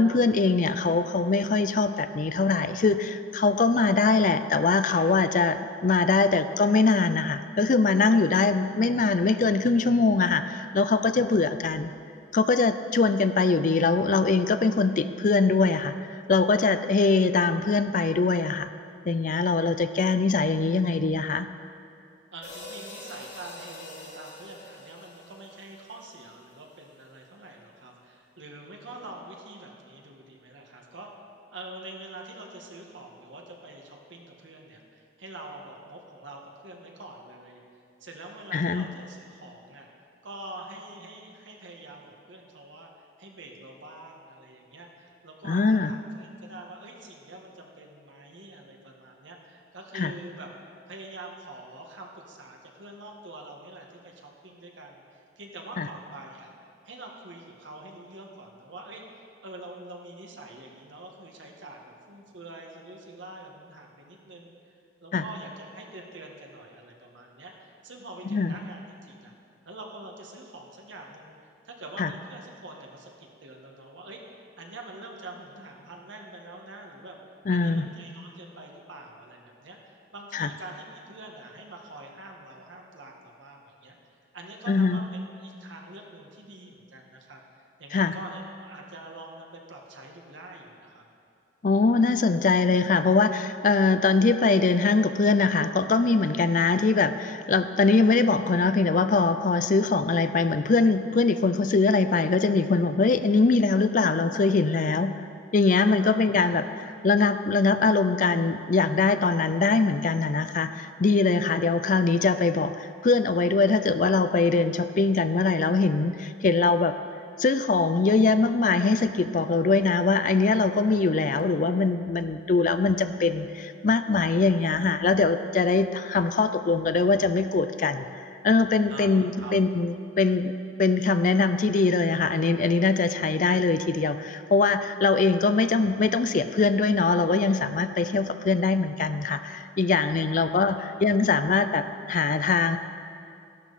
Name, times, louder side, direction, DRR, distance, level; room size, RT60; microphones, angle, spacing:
voice 1, 0.0-11.9 12.3-18.7 19.1-21.5 38.5-38.8 45.5-45.9 49.9-50.1 55.8-55.9 65.1-65.2 68.3-68.5 72.0-72.1 77.5-77.8 80.3-80.5 84.7-85.0 87.9-88.1 91.6-105.3 105.5-106.6 107.0-116.9 117.4-142.8, left 4 dB, 45° left, 12 dB, 0.4 m, -22 dB
voice 2, 22.3-31.1 31.5-37.6 38.0-39.9 40.2-42.9 43.2-50.5 50.9-56.5 56.9-59.0 59.4-64.6 65.0-69.3 69.7-71.3 71.6-74.2 74.6-77.2 77.5-84.0 84.3-91.1 106.0-106.6 122.8-122.9 128.9-129.6 140.8-140.9, right 2 dB, 85° right, 1 dB, 1.6 m, -45 dB
sound 1, 22.4-26.8, left 1 dB, 65° left, 3.0 m, -45 dB
13.0 x 11.5 x 4.1 m, 2.4 s
head